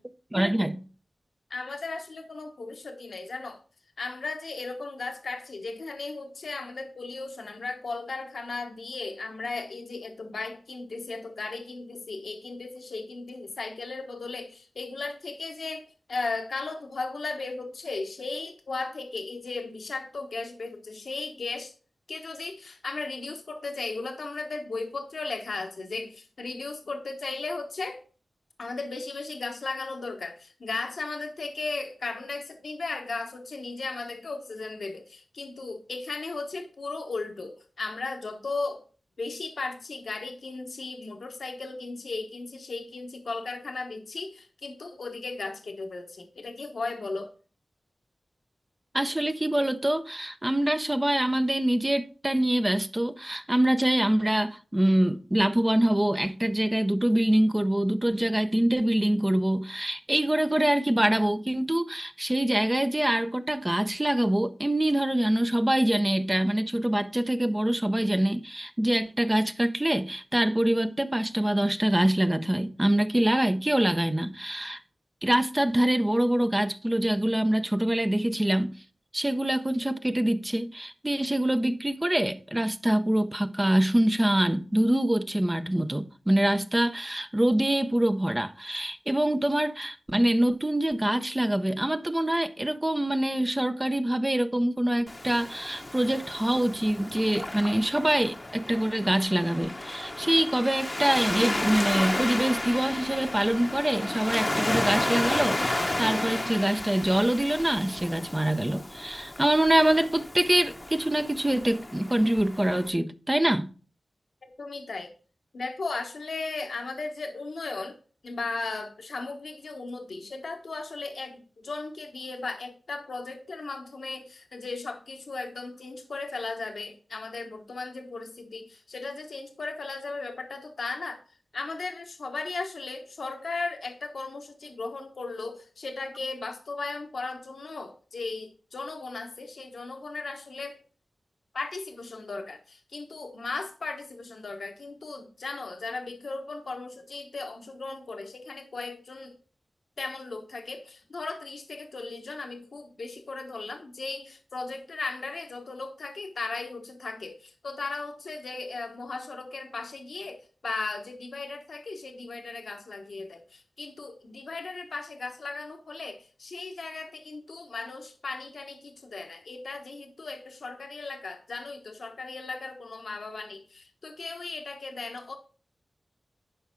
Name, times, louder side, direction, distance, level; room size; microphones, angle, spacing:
voice 1, 0.3-0.8 48.9-74.8 75.2-78.7 79.1-113.7, right 1 dB, 20° right, 0.7 m, -25 dB
voice 2, 1.5-3.6 4.0-21.7 22.1-28.0 28.6-38.8 39.2-47.3 114.4-115.1 115.5-118.0 118.2-131.2 131.5-140.8 141.5-149.3 150.0-175.3, left 3 dB, 80° left, 1.2 m, -36 dB
Waves surf, 95.1-112.9, left 1 dB, 30° left, 0.9 m, -33 dB
11.0 x 4.7 x 4.5 m
cardioid pair, 50°, 0 cm